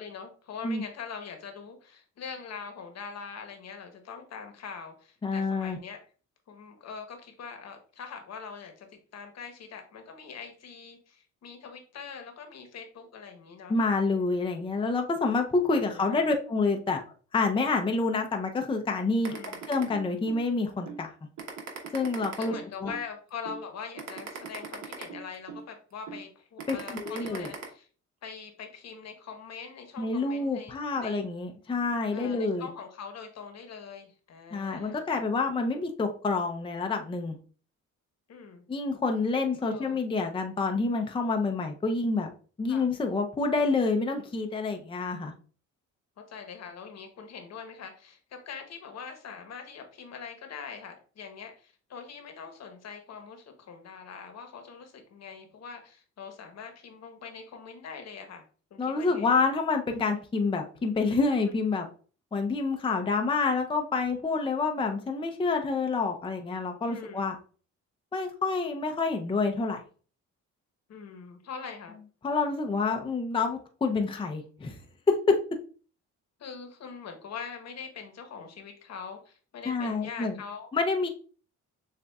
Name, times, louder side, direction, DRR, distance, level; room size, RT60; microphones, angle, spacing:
voice 1, 0.0-6.0 6.5-8.9 9.1-13.8 15.8-16.3 19.3-19.6 22.4-27.9 28.2-31.2 32.1-35.2 38.3-38.6 39.6-40.0 42.7-42.9 45.2-45.4 46.2-58.4 58.7-59.4 66.9-67.2 70.9-72.0 76.4-80.7, left 6 dB, 60° left, 5 dB, 1.1 m, -43 dB
voice 2, 5.2-5.8 13.7-17.0 17.3-19.3 19.7-21.1 21.9-22.5 22.8-22.9 26.7-27.5 30.0-32.7 34.5-37.3 38.7-42.3 42.6-45.3 58.8-61.9 62.3-67.4 68.1-69.8 72.2-74.8 75.1-75.4 79.7-80.4 80.7-81.1, left 3 dB, 15° left, 4 dB, 0.5 m, -28 dB
sound 1, 19.2-20.4 20.9-21.0 21.4-23.0 23.5-23.6 24.0-25.6 26.1-26.2 26.6-27.6, right 7 dB, 70° right, 1.2 m, -39 dB
6.7 x 2.5 x 2.3 m, 0.40 s
cardioid pair, 90°, 30 cm